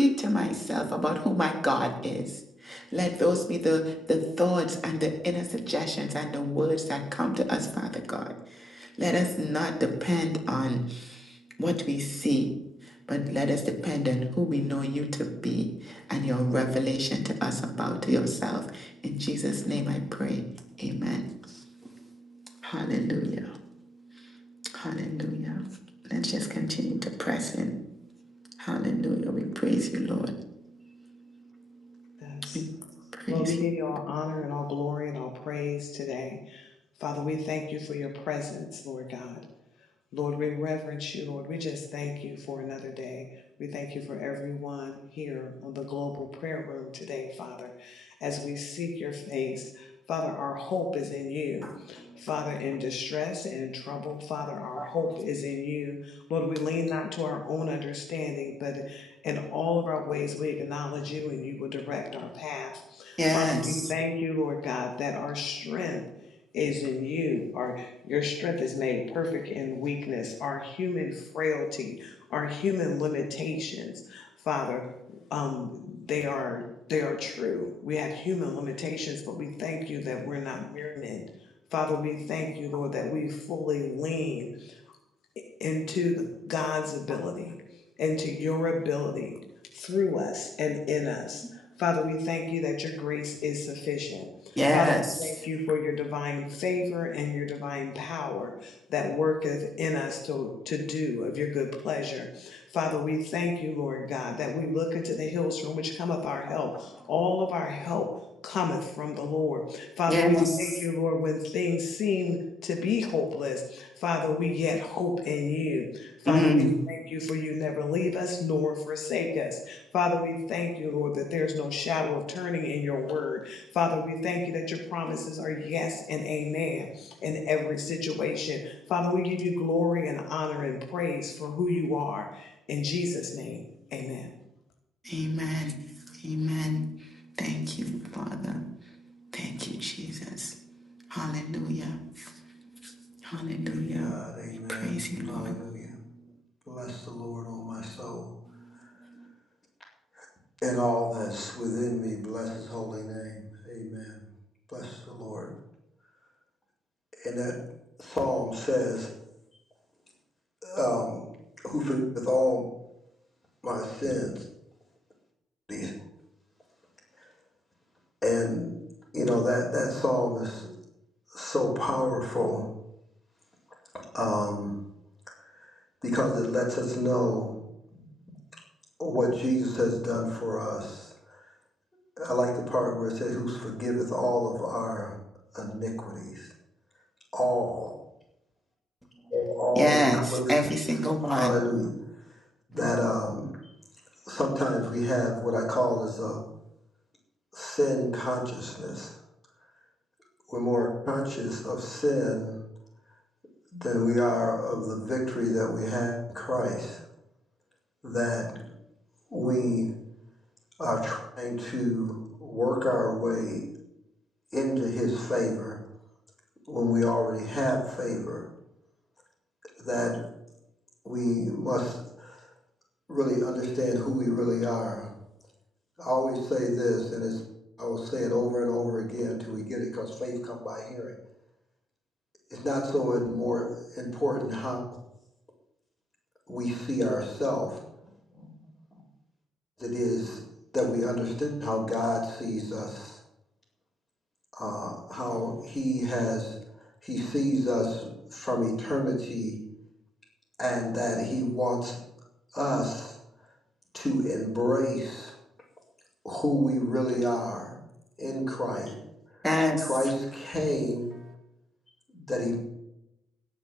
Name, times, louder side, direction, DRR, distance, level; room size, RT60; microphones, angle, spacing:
voice 1, 0.0-12.5 12.8-20.5 20.8-21.6 22.0-22.1 22.6-23.6 24.1-25.7 26.0-27.8 28.6-30.4 32.5-32.7 33.1-33.6 51.6-51.8 54.8-54.9 63.2-63.8 94.6-95.0 110.1-110.5 116.3-116.7 125.1-125.2 135.0-138.7 139.3-140.5 141.1-142.3 142.8-142.9 143.2-144.2 144.7-145.6 189.8-191.5 192.7-192.9 259.4-259.9, left 1 dB, 5° left, 3 dB, 3.6 m, -29 dB
voice 2, 32.2-32.6 33.3-36.7 37.0-39.4 40.1-66.0 66.5-74.8 75.1-76.6 76.9-81.2 81.7-84.8 85.6-89.4 89.7-108.1 108.4-133.6 133.9-134.3, left 5 dB, 75° left, 3 dB, 2.3 m, -31 dB
voice 3, 143.7-145.9 146.7-148.3 148.7-148.9 150.1-150.3 150.6-154.2 154.7-155.6 157.2-157.6 158.0-159.1 160.6-161.3 161.6-162.7 163.6-164.5 165.7-165.9 167.2-167.3 168.2-168.7 169.1-170.7 171.3-172.7 173.9-174.8 175.4-177.5 177.9-178.1 179.0-181.5 182.2-185.2 185.5-186.5 187.3-187.9 189.3-190.6 191.2-191.9 192.7-193.5 194.2-196.4 197.5-199.2 200.5-202.6 203.7-207.0 208.0-208.5 209.3-209.9 210.8-213.6 214.5-215.8 216.7-218.5 219.8-220.3 221.0-222.5 223.1-225.1 226.0-227.4 227.8-231.1 232.5-235.0 236.5-237.8 238.3-238.6 238.9-239.0 239.8-240.4 240.7-243.2 244.5-249.6 250.6-252.0 252.5-253.2 253.9-255.3 256.2-257.8 258.2-258.9 259.8-261.1 262.1-262.6, left 1 dB, 20° left, -6 dB, 5.6 m, -29 dB
18.5 x 7.1 x 8.1 m, 0.83 s
cardioid pair, 90°, 0 cm